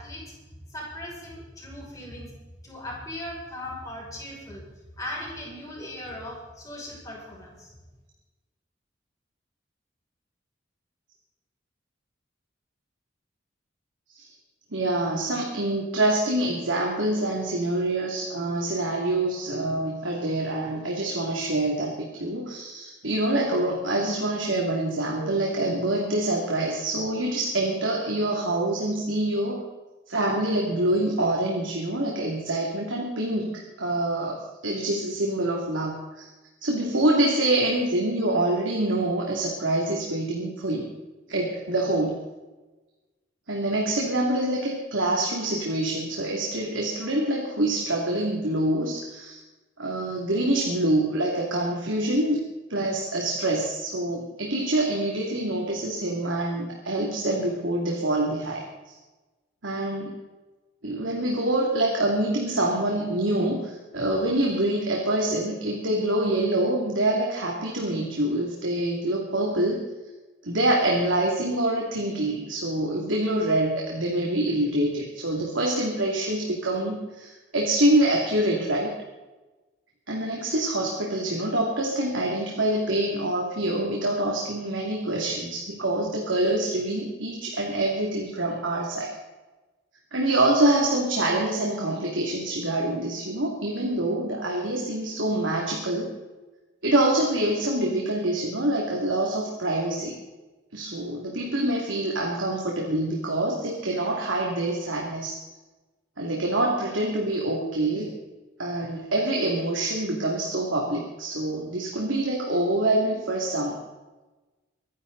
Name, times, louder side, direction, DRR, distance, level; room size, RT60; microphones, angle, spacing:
voice 1, 0.0-2.3 2.6-4.6 5.0-7.7, left 1 dB, 20° left, -5 dB, 6.4 m, -38 dB
voice 2, 14.7-29.6 30.1-36.3 36.6-40.9 41.3-42.1 43.5-49.4 49.8-52.4 52.7-58.9 59.6-60.1 60.8-69.9 70.4-78.9 80.1-89.1 90.1-96.1 96.8-100.1 100.7-105.4 106.2-108.1 108.6-113.8, right 1 dB, 90° right, -1 dB, 2.6 m, -26 dB
24.5 x 11.5 x 4.0 m, 1.2 s
head